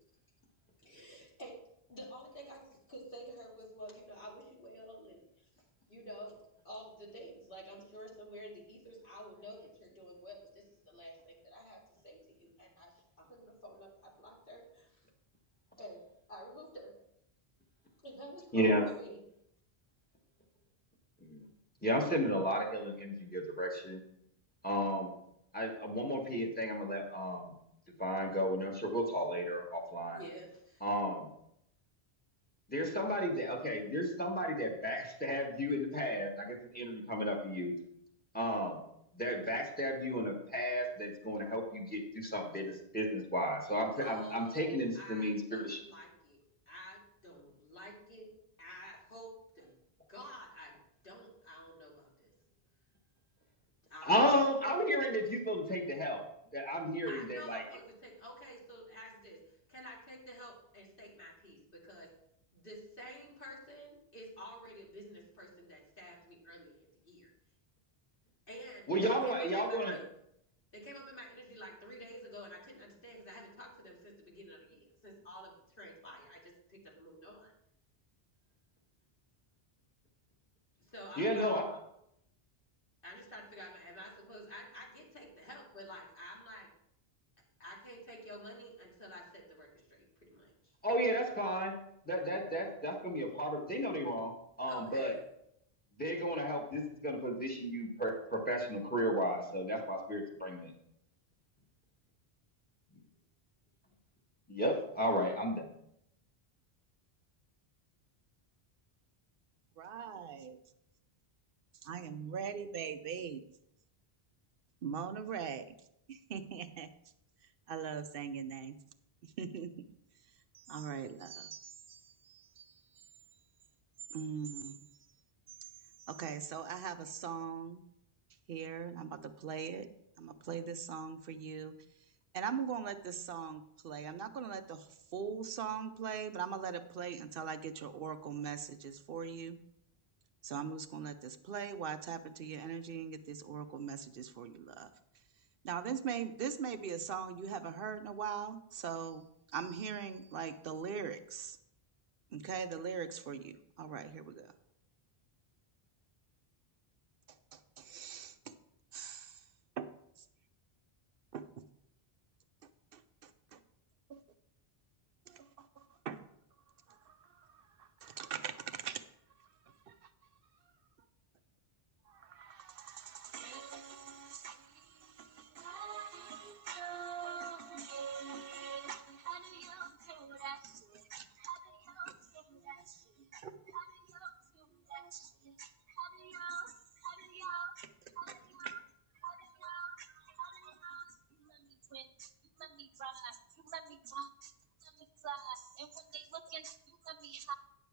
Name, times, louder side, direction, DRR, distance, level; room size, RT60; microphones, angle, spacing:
voice 1, 0.8-1.6 1.9-5.5 5.9-15.1 15.8-16.0 16.3-17.0 18.0-19.2 30.1-30.8 44.0-48.3 48.6-49.7 50.1-52.3 53.9-54.4 57.1-62.1 62.5-67.3 68.5-70.0 70.7-77.5 80.8-81.5 83.0-86.7 87.6-90.7 94.7-95.2, equal, 60° left, -3 dB, 2.7 m, -50 dB
voice 2, 18.5-18.9 21.2-21.4 21.8-24.0 24.6-25.1 25.5-27.5 28.0-30.2 30.8-31.3 32.7-37.7 38.3-38.8 39.1-45.8 54.1-56.2 56.5-57.6 68.9-70.0 81.2-81.7 90.8-91.8 92.1-94.3 94.6-95.1 96.0-100.7 104.5-105.7, equal, 10° left, 0 dB, 1.8 m, -33 dB
voice 3, 109.8-110.6 111.8-113.4 114.8-115.7 116.1-116.9 117.7-118.8 119.2-119.7 120.5-122.7 124.1-124.9 126.1-127.8 128.5-129.9 130.2-131.7 132.3-139.6 140.4-144.9 145.6-151.6 152.3-154.5 157.5-158.6 158.9-159.4 159.8-159.9 161.3-161.6 162.9-163.6 164.1-164.2 165.3-166.2 166.9-167.2 167.5-169.0 169.9-170.0 172.1-183.0 183.3-183.9 184.1-184.3 184.6-185.7 186.0-186.7 187.0-187.9 188.2-188.8 189.2-191.1 191.4-191.6 191.9-192.3 192.6-193.4 193.7-194.5 194.8-194.9 195.2-196.8 197.0-197.6, right 7 dB, 65° right, 11 dB, 0.8 m, -42 dB
9.8 x 6.9 x 4.6 m, 0.76 s
omnidirectional pair, 1.0 m